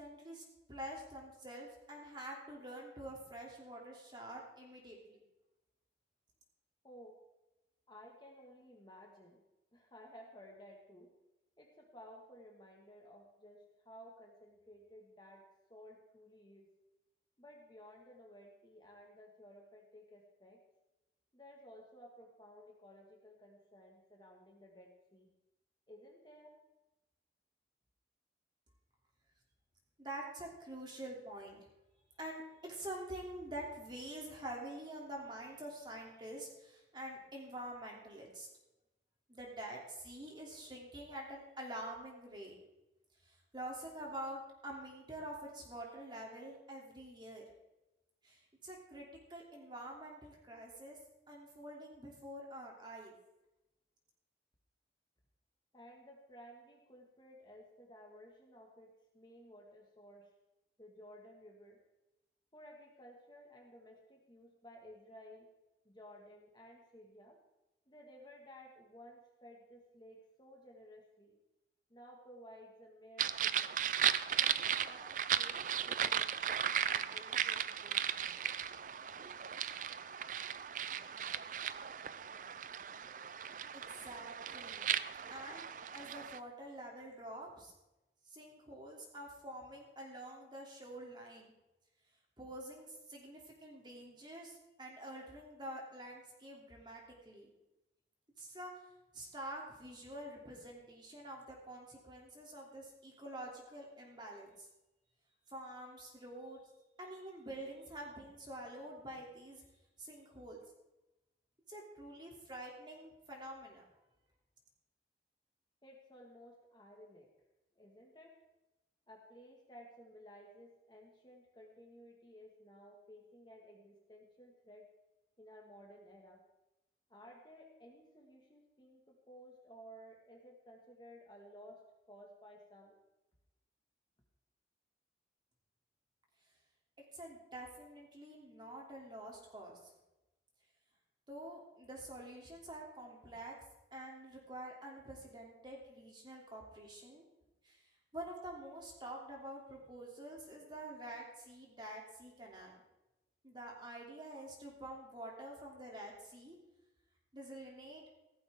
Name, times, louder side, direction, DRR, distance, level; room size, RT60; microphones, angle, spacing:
voice 1, 0.0-5.2 30.0-31.7 32.2-38.5 39.3-42.5 43.2-47.4 48.2-51.0 51.3-53.1 83.7-84.9 85.3-85.7 85.9-87.7 88.3-91.5 92.4-97.5 98.4-98.7 99.1-104.7 105.5-106.6 107.0-109.6 110.0-110.6 111.7-113.9 137.1-139.9 141.3-143.5 143.9-147.2 147.6-152.7 153.4-156.6 157.3-158.0, right 1 dB, 25° right, -1 dB, 3.0 m, -47 dB
voice 2, 6.8-7.2 7.9-9.4 9.7-11.1 11.6-15.4 15.7-16.7 17.4-20.6 21.3-25.3 25.9-26.5 55.7-60.3 60.8-61.8 62.5-65.5 65.8-67.4 67.9-71.4 71.9-73.8 74.4-77.9 78.3-78.4 115.8-117.3 117.7-118.4 119.1-124.9 125.4-126.4 127.1-133.0, equal, 25° left, 0 dB, 1.8 m, -56 dB
sound 1, 73.2-86.4, right 9 dB, 45° right, 0.5 m, -36 dB
16.0 x 14.0 x 3.7 m, 0.97 s
head